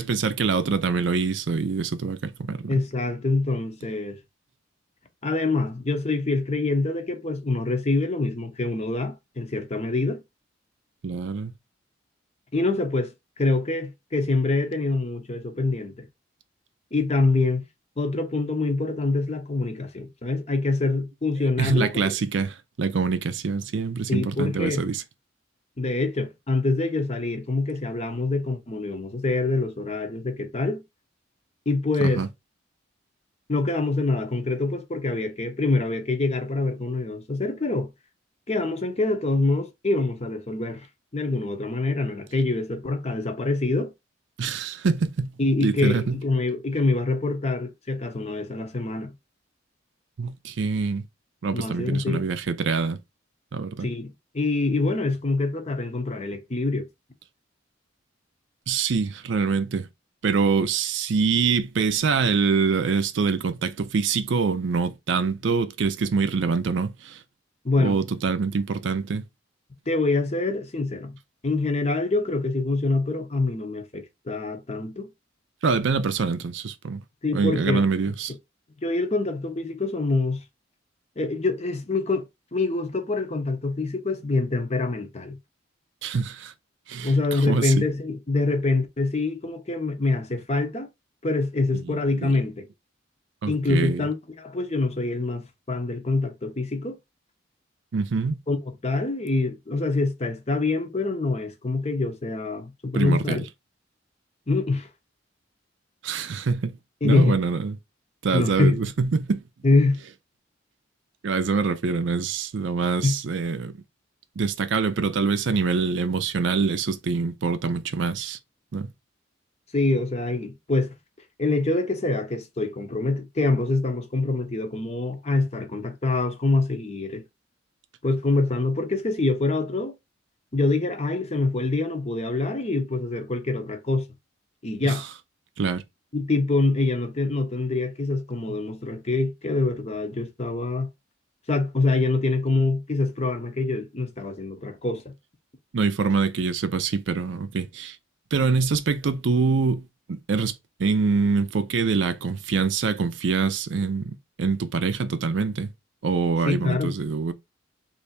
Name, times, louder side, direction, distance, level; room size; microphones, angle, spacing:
voice 1, 0.0-2.7 11.0-11.5 21.6-25.0 32.0-32.3 44.4-45.3 45.6-46.2 50.2-51.0 51.4-53.0 53.5-53.9 58.7-59.9 60.2-67.2 67.8-69.2 75.6-77.0 77.3-78.3 86.0-86.5 86.9-87.7 91.8-92.3 93.4-94.1 97.9-98.4 102.9-103.4 106.0-106.8 107.0-107.8 108.2-109.4 111.2-113.8 114.4-118.4 118.7-118.9 134.8-135.0 135.6-135.8 145.7-148.0 148.3-149.8 150.1-155.7 156.0-157.3, right 5 dB, 65° right, 0.5 m, -25 dB
voice 2, 2.7-4.2 5.2-10.2 12.5-13.1 13.4-16.1 16.9-17.6 18.0-22.0 24.1-24.9 25.8-30.8 31.7-32.2 33.5-37.9 38.5-40.9 41.1-43.9 45.4-49.1 51.5-52.2 53.8-56.9 67.6-68.0 69.9-71.2 71.4-75.1 77.2-77.8 78.8-80.4 81.2-82.2 82.5-85.4 87.0-90.9 91.2-92.7 93.5-97.0 98.5-103.4 104.5-104.9 107.0-107.4 108.3-108.8 109.6-110.0 113.0-113.1 119.7-120.9 121.4-127.2 128.0-129.9 130.5-134.1 134.6-135.0 136.1-140.9 141.5-145.0 156.4-156.9, left 3 dB, 35° left, 0.8 m, -25 dB
3.3 x 2.6 x 4.1 m
head